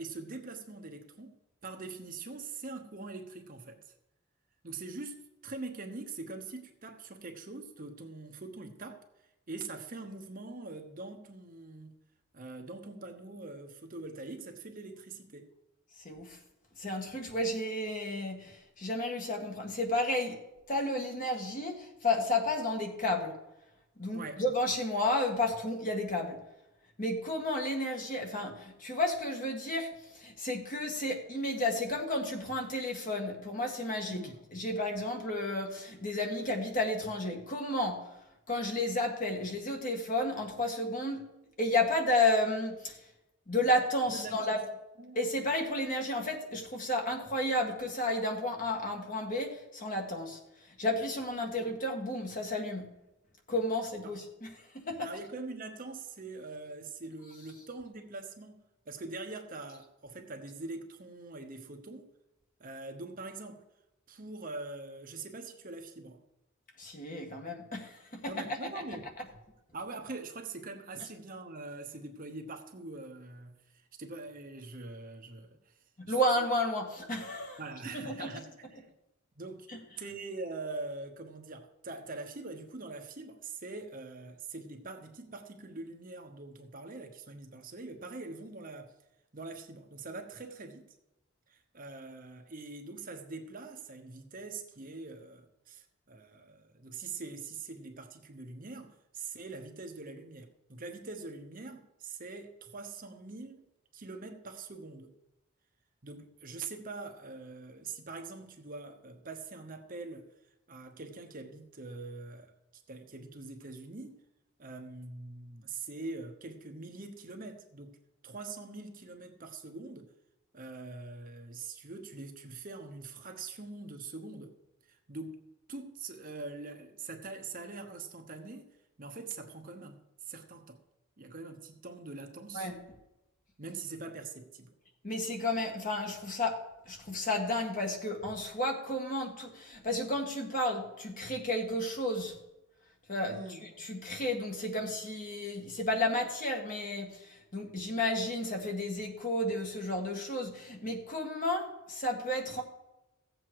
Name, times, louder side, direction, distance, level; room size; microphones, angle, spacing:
voice 1, 0.0-1.3 1.6-3.8 4.6-9.0 9.5-11.9 12.3-15.5 24.1-24.4 34.1-34.4 44.1-44.5 45.0-45.2 54.0-54.2 55.0-62.1 62.6-63.6 64.1-66.2 68.3-69.1 69.7-73.6 74.0-75.7 76.1-76.2 77.6-78.8 79.4-79.7 80.0-88.9 89.3-90.9 91.5-103.6 103.9-105.1 106.0-110.3 110.7-112.5 112.9-114.2 114.6-118.0 118.2-120.1 120.5-124.5 124.9-128.7 129.0-130.8 131.2-132.7 133.6-134.7 143.2-143.6, right 3 dB, 40° right, 1.0 m, -43 dB
voice 2, 16.0-16.4 16.8-20.4 20.7-23.3 24.0-26.4 27.0-34.2 34.5-38.1 38.5-41.2 41.6-43.0 43.5-44.6 45.1-50.4 50.8-52.9 53.5-54.5 54.9-55.1 66.8-68.7 76.0-77.6 77.9-78.3 132.5-132.8 135.0-142.4 143.1-152.6, left 1 dB, 40° left, 1.8 m, -32 dB
16.0 x 7.7 x 4.8 m
head